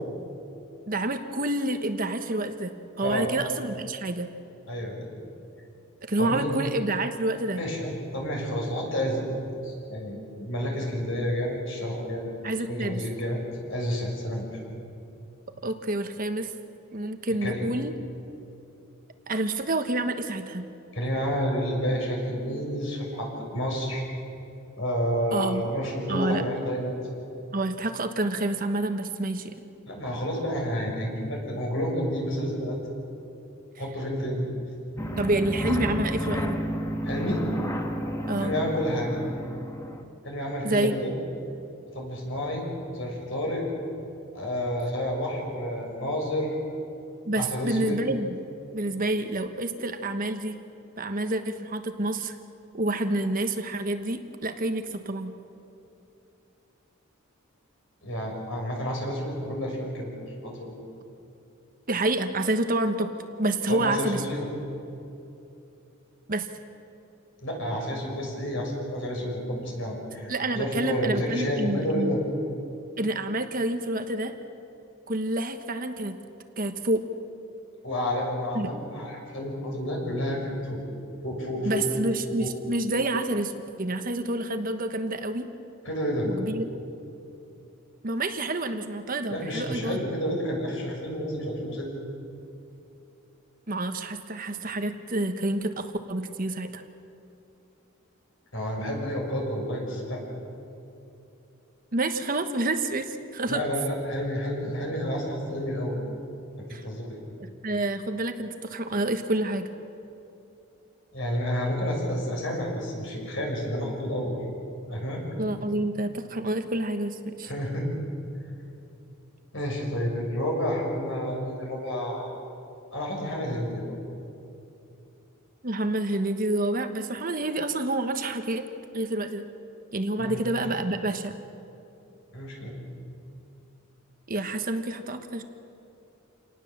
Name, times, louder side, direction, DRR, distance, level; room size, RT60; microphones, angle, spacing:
voice 1, 0.9-4.3 6.0-7.6 12.4-13.0 15.6-16.5 16.9-17.9 19.3-20.7 25.3-25.6 26.1-26.5 27.5-29.5 35.2-36.6 38.3-38.5 40.6-40.9 47.2-48.4 48.7-50.6 51.0-52.4 52.7-55.3 61.9-63.1 63.4-64.2 66.3-66.5 70.3-72.2 73.0-74.3 75.1-76.2 76.6-77.0 78.5-78.8 81.6-83.5 83.8-85.5 86.2-86.7 88.0-90.0 93.7-96.8 101.9-103.6 106.7-106.9 107.4-109.7 115.4-117.5 125.6-128.6 128.9-129.4 129.9-131.4 134.3-135.4, right 2 dB, 40° right, 7 dB, 1.2 m, -28 dB
voice 2, 4.7-5.1 6.2-6.5 7.5-12.3 12.7-13.4 13.7-14.5 17.4-17.7 20.9-24.0 24.8-27.0 29.8-32.8 33.8-34.4 37.0-37.4 38.4-39.2 40.2-41.1 41.9-42.7 42.9-43.6 44.3-46.5 47.3-48.0 58.0-60.7 63.7-64.5 67.4-72.2 77.8-80.8 81.2-82.1 82.4-82.5 85.8-86.3 89.3-91.9 98.5-100.2 103.5-106.0 106.7-107.2 111.1-114.3 114.9-115.2 117.4-117.9 119.5-122.3 122.9-123.9 130.2-130.7 132.3-132.8, equal, 60° left, 0 dB, 6.3 m, -30 dB
sound 1, 35.0-40.0, equal, 15° left, 1.5 m, -31 dB
28.0 x 19.0 x 7.4 m, 2.8 s
head